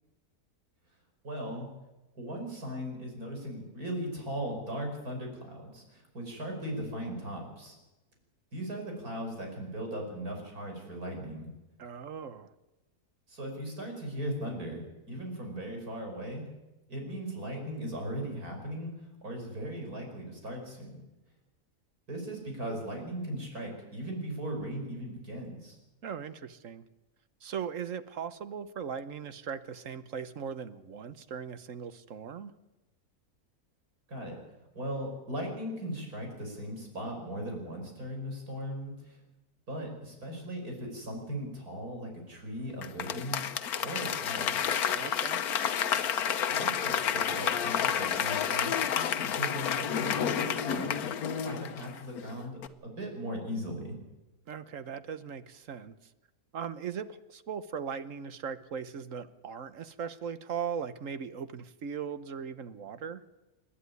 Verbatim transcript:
Well, one sign is noticing really tall, dark thunderclouds with sharply defined tops. These are the clouds that can build up enough charge for lightning. Oh, So if you start to hear thunder, even from very far away, it means lightning is already happening or is very likely to start soon. This is because lightning can strike even before rain even begins. oh, interesting. So, is it possible for lightning to strike the same place more than once during a single storm? Got it. Well, lightning can strike the same spot more than once during a storm, but especially if it's something tall like a tree, a building, or a cloud. Okay. The ground a bit more easily. Okay, that does make sense. Um, is it possible for lightning to strike places that aren't especially tall, like maybe open fields or even water?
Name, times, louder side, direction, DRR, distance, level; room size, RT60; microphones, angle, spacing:
voice 1, 1.2-1.7 2.2-7.7 8.5-11.5 13.3-16.4 16.9-18.9 19.2-21.0 22.1-25.8 34.1-34.4 34.7-39.2 39.7-43.4 43.8-44.6 46.3-48.9 49.2-51.1 51.4-54.0, equal, 80° right, 2 dB, 6.3 m, -38 dB
voice 2, 11.8-12.5 26.0-26.8 27.4-32.5 44.9-45.4 54.5-55.9 56.5-63.2, right 7 dB, 60° right, 12 dB, 1.4 m, -39 dB
Applause / Crowd, 42.8-52.2 52.6-52.7, left 8 dB, 80° left, 1.4 m, -30 dB
28.5 x 11.5 x 9.7 m, 1.0 s
omnidirectional pair, 1.6 m